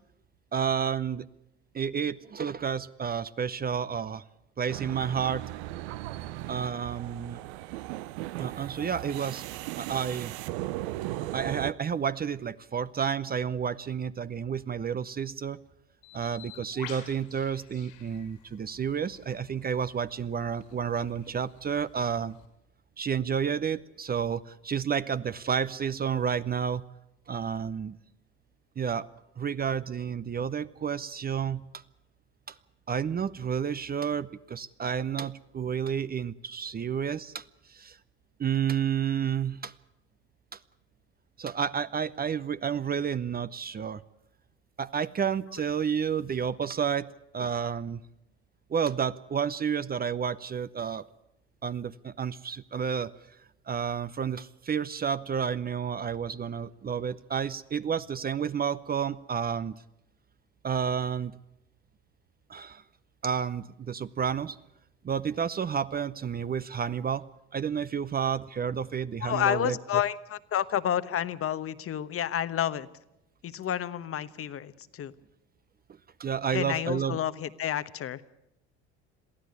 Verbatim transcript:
and it, it took a, s- a special uh, place in my heart. Um, uh, and so yeah, it was. I I, I I have watched it like four times. I am watching it again with my little sister uh, because she got interested in, into the series. I, I think I was watching one ran- one random chapter. Uh, she enjoyed it, so she's like at the five season right now. And yeah, regarding the other question, I'm not really sure because I'm not really into series. Mm, so I I I, I re- I'm really not sure. I, I can tell you the opposite. Um, well, that one series that I watched, uh, and the, and uh, uh, from the first chapter, I knew I was gonna love it. I s- it was the same with Malcolm and and and The Sopranos, but it also happened to me with Hannibal. I don't know if you've had heard of it, the Oh, I Hannibal was Lecter. going to talk about Hannibal with you. Yeah, I love it. It's one of my favorites too. Yeah, I And love I I also love love hit the actor.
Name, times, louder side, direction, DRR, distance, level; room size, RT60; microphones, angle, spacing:
voice 1, 0.5-1.3 1.7-4.2 4.6-5.4 6.5-7.4 8.4-9.5 9.8-10.3 11.3-15.6 16.1-22.4 23.0-26.8 27.3-28.0 28.8-29.1 29.4-31.6 32.5-32.6 32.9-38.0 38.4-39.7 40.5-40.6 41.4-44.0 44.8-48.0 48.7-51.0 51.6-53.1 53.7-59.7 60.6-61.3 62.5-62.8 63.2-64.6 65.0-67.2 67.5-69.8 76.2-77.2, right 7 dB, 30° right, 15 dB, 0.7 m, -30 dB
sound 1, 4.7-11.7, right 16 dB, 80° right, 0.7 m, -37 dB
Bird, 16.0-22.5, left 10 dB, 80° left, 4.1 m, -51 dB
voice 2, 69.2-72.9 73.4-75.1 76.5-78.2, left 10 dB, 45° left, 14 dB, 1.1 m, -30 dB
23.0 x 14.5 x 9.6 m, 0.87 s
hypercardioid pair, 75°, 32 cm